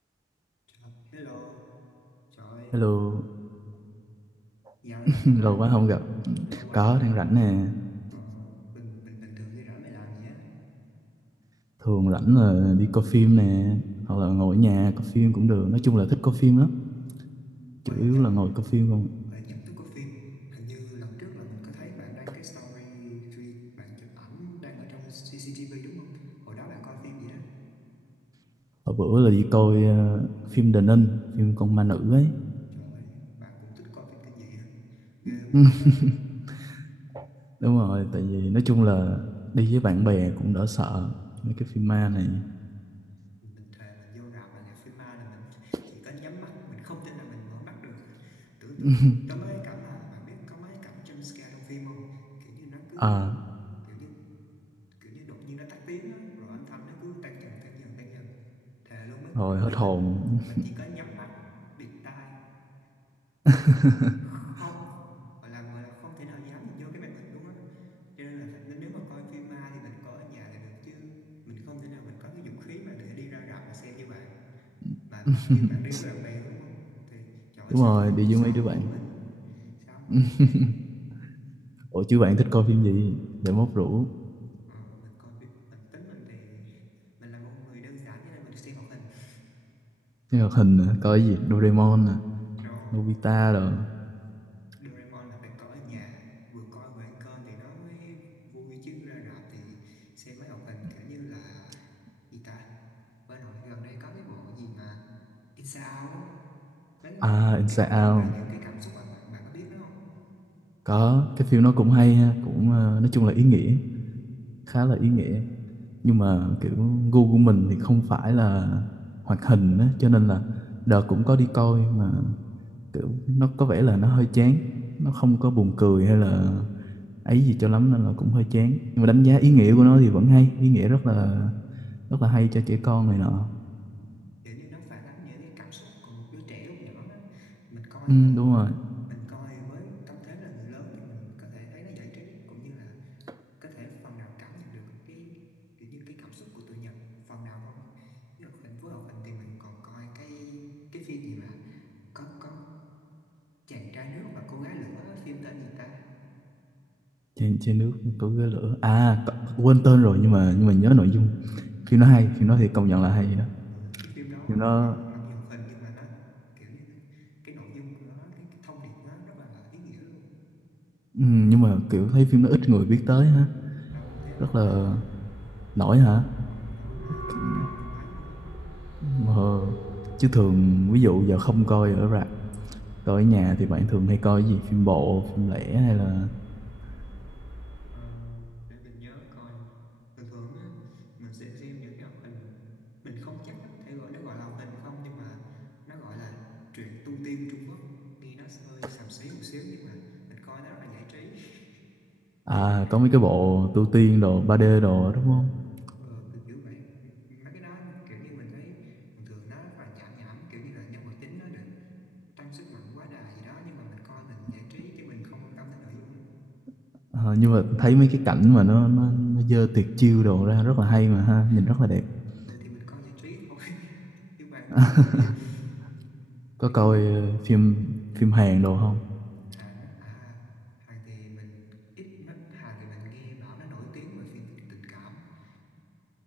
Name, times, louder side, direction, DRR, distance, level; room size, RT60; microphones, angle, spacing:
voice 1, 0.7-1.6 2.3-2.8 4.8-5.7 6.4-7.3 8.1-10.5 17.8-18.3 19.3-20.2 20.5-27.4 32.8-36.0 36.7-37.0 43.4-53.4 53.8-54.2 55.0-58.3 58.8-60.1 60.5-61.4 61.8-62.4 64.2-65.0 65.4-67.9 68.2-74.7 75.1-76.8 77.1-79.2 79.5-80.7 84.7-86.9 87.2-89.4 92.6-93.1 94.8-101.9 102.3-102.7 103.3-105.0 105.6-106.3 107.0-110.0 114.4-114.7 134.0-134.1 134.4-138.7 139.1-143.2 143.6-145.4 145.8-151.9 152.1-152.7 153.7-156.0 160.4-160.6 161.8-162.5 163.7-166.1 166.6-170.3 173.9-175.0 176.4-178.5 187.9-189.7 190.2-192.7 193.0-196.4 196.7-197.9 198.2-201.8 202.5-203.0 206.0-211.7 212.4-216.3 217.3-217.6 221.5-221.7 222.5-223.9 224.4-225.7 226.6-227.1 227.6-227.8 229.5-230.4 230.8-235.6, equal, 90° left, 0 dB, 3.8 m, -43 dB
voice 2, 2.7-3.2 5.1-6.0 6.2-6.5 6.7-7.7 11.8-13.8 14.1-16.7 18.0-19.1 28.9-32.3 35.3-36.1 36.5-36.8 37.1-37.3 37.6-39.3 39.5-41.1 41.4-42.4 48.8-49.2 53.0-53.3 59.3-60.4 63.5-64.2 74.8-75.0 75.3-75.7 77.7-78.9 80.1-80.8 81.9-84.1 90.3-92.2 92.9-93.8 107.2-108.3 110.9-113.8 114.7-115.5 116.0-118.8 119.3-120.4 120.9-122.4 122.9-124.6 125.0-126.7 127.3-131.5 132.1-133.5 138.1-138.7 157.4-159.2 159.6-161.6 161.9-163.5 164.5-164.9 171.1-173.5 174.4-175.0 175.8-176.3 177.3-177.7 179.0-179.8 180.2-182.3 183.1-186.3 202.5-205.5 217.1-222.0 224.7-225.3 226.6-227.9 228.2-229.0, right 1 dB, 20° right, 14 dB, 0.5 m, -20 dB
sound 1, 173.9-188.1, right 1 dB, 80° right, 5.4 m, -41 dB
27.0 x 25.5 x 6.5 m, 2.5 s
head